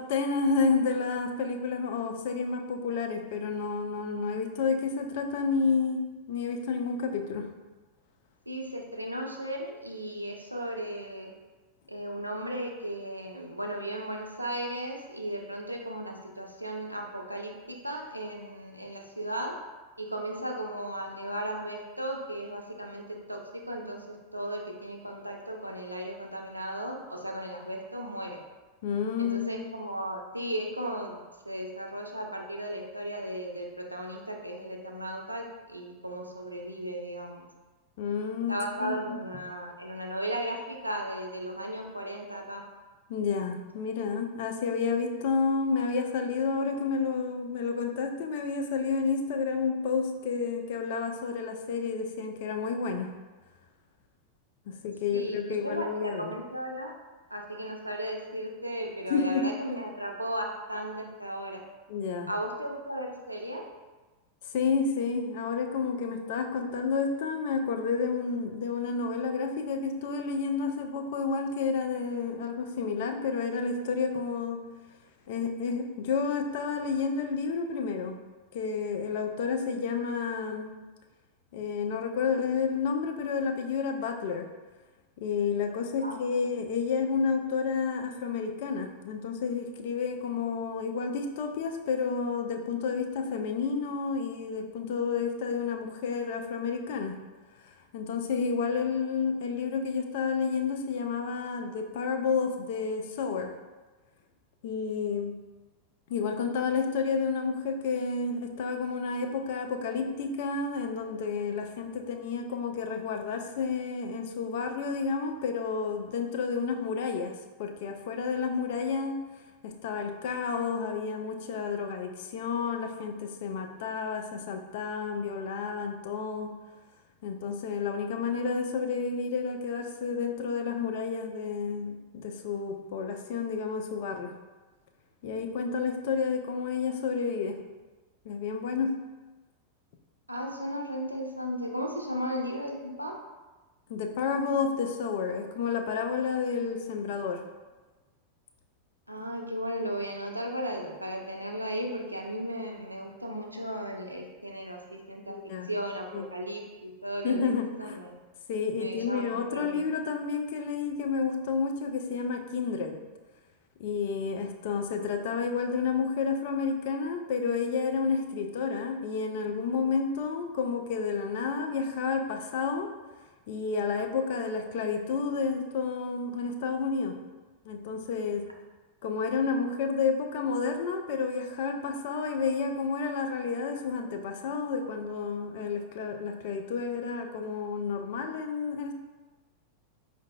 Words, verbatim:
de, de las películas o series más populares, pero no, no, no he visto de qué se trata ni, ni he visto ningún capítulo. Sí, se estrenó ayer y es sobre eh, un hombre que, bueno, vive en Buenos Aires y de pronto hay como una situación apocalíptica en, en la ciudad y comienza como a nevar asbesto, que es básicamente tóxico, entonces todo el que tiene contacto con el aire contaminado, o sea, con el asbesto, muere. Mm. Entonces es como, sí, es como se desarrolla a partir de la historia de, del protagonista que es el Eternauta y cómo sobrevive, digamos. Mm. Está basado en una, en una novela gráfica de, de los años cuarenta acá. Ya, mira, así había visto, me había salido, ahora que me lo, me lo contaste, me había salido en Instagram un post que, que hablaba sobre la serie y decían que era muy buena. Así que sí, yo creo que igual la voy a ver. Así que no sabría decirte, pero la verdad es que me atrapó bastante hasta ahora. Ya. ¿A vos te gusta ver series? Sí, sí, ahora como que me estabas contando esto, me acordé de, un, de una novela gráfica que estuve leyendo hace poco igual, que era de algo similar, pero era la historia como... Eh, eh, yo estaba leyendo el libro primero, que la autora se llama... Eh, no recuerdo el nombre, pero el apellido era Butler. Y la cosa es que ella es una autora afroamericana, entonces escribe como igual distopias, pero del punto de vista femenino y del punto de vista de una mujer afroamericana. Entonces igual el, el libro que yo estaba leyendo se llamaba The Parable of the Sower. Y igual contaba la historia de una mujer que estaba como en una época apocalíptica en donde la gente tenía como que resguardarse en su barrio, digamos, pero dentro de unas murallas, porque afuera de las murallas estaba el caos, había mucha drogadicción, la gente se mataba, se asaltaban, violaban, todo. Entonces la única manera de sobrevivir era quedarse dentro de las murallas de, de su población, digamos, de su barrio. Y ahí cuenta la historia de cómo ella sobrevive. Es bien bueno. Ah, suena re interesante. ¿Cómo se llama el libro, disculpa? The Parable of the Sower. Es como la parábola del sembrador. Ay, qué bueno, lo voy a anotar para, para tenerla ahí, porque a mí me, me gusta mucho el, el género así, ciencia ficción, apocalipsis, todo lo que sí, y tiene otro libro también que leí que me gustó mucho que se llama Kindred. Y esto se trataba igual de una mujer afroamericana, pero ella era una escritora y en algún momento como que de la nada viajaba al pasado y a la época de la esclavitud de esto en Estados Unidos. Entonces, como era una mujer de época moderna, pero viajaba al pasado y veía cómo era la realidad de sus antepasados, de cuando el esclav- la esclavitud era como normal en, en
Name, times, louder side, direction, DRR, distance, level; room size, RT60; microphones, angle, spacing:
voice 1, 0.0-7.5 28.8-29.6 38.0-39.2 43.1-53.1 54.7-56.3 59.1-59.5 61.9-62.3 64.5-74.6 75.3-78.2 78.5-80.7 81.5-84.5 85.2-97.2 97.6-103.5 104.6-105.4 106.1-119.2 119.6-126.5 127.2-134.3 135.2-137.6 138.2-139.0 143.9-147.5 155.3-155.7 156.1-156.3 157.2-158.0 158.5-163.0 163.8-172.9 173.5-177.2 177.6-178.5 179.0-188.9, left 5 dB, 50° left, 4 dB, 0.4 m, -30 dB
voice 2, 8.5-11.3 11.9-19.6 20.0-28.4 29.2-37.4 38.5-42.6 55.1-55.4 55.6-56.9 57.3-61.6 62.3-63.7 86.0-86.2 140.3-143.2 149.1-155.4 155.7-157.4 157.8-158.1 158.7-159.8, equal, 85° right, 1 dB, 0.4 m, -35 dB
4.8 x 2.6 x 2.2 m, 1.2 s
figure-of-eight pair, 90°, 0 cm